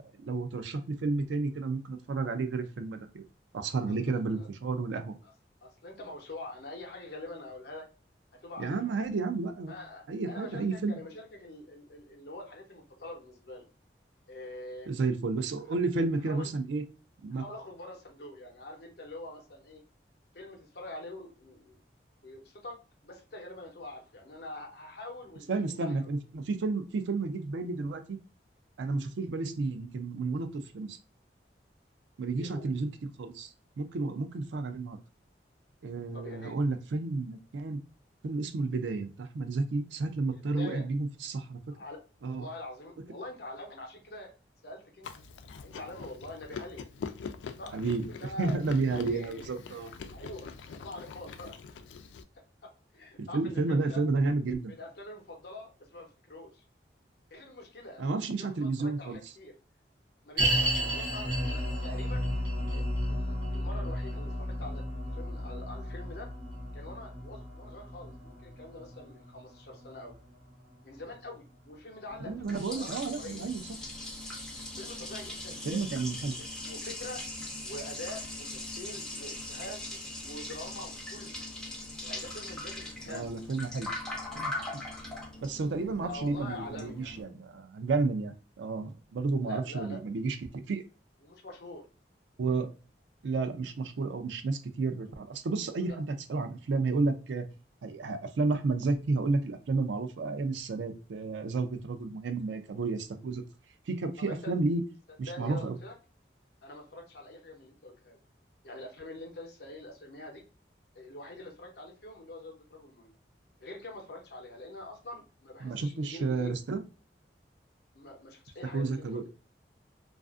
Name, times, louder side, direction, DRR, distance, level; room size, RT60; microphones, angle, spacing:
voice 1, 0.0-3.2 3.5-5.1 8.6-9.7 10.1-10.9 14.9-16.8 17.2-17.4 25.5-28.2 28.8-31.0 32.2-33.5 33.8-35.0 35.8-37.8 38.2-41.6 42.2-42.5 47.7-49.9 53.3-54.7 58.0-59.2 72.3-73.6 75.6-76.4 83.1-83.9 84.3-84.8 85.4-90.8 92.4-92.7 93.2-97.5 97.8-103.4 103.9-104.8 105.2-105.8 115.6-116.8 118.7-119.3, right 3 dB, 85° right, 8 dB, 0.4 m, -31 dB
voice 2, 3.6-4.5 5.2-5.3 5.6-7.9 8.3-8.9 9.7-13.6 14.3-14.9 16.2-16.5 17.3-19.8 20.3-21.8 22.2-22.8 23.0-26.1 32.4-32.7 36.1-36.8 40.3-40.9 41.7-44.3 44.6-45.1 45.6-46.9 47.6-47.8 48.2-48.6 48.9-49.6 50.1-51.5 52.6-54.0 54.7-56.6 57.3-59.5 60.2-62.3 62.7-62.8 63.1-66.3 66.7-70.2 70.8-73.4 74.8-77.2 77.6-81.3 82.0-83.3 85.6-87.2 89.4-90.0 91.2-91.9 95.7-96.0 104.2-104.6 105.3-105.9 106.6-108.2 108.6-110.4 110.9-113.1 113.6-116.5 117.9-119.3, left 1 dB, 60° left, 2 dB, 0.7 m, -45 dB
Chewing mastication, 45.0-52.2, left 5 dB, 85° left, 0.3 m, -44 dB
sound 1, 60.4-71.7 71.9-72.0 72.7-72.8, equal, 65° right, 1.0 m, -33 dB
Liquid, 72.1-87.2, left 1 dB, 5° left, 0.6 m, -40 dB
2.4 x 2.4 x 2.3 m, 0.34 s
head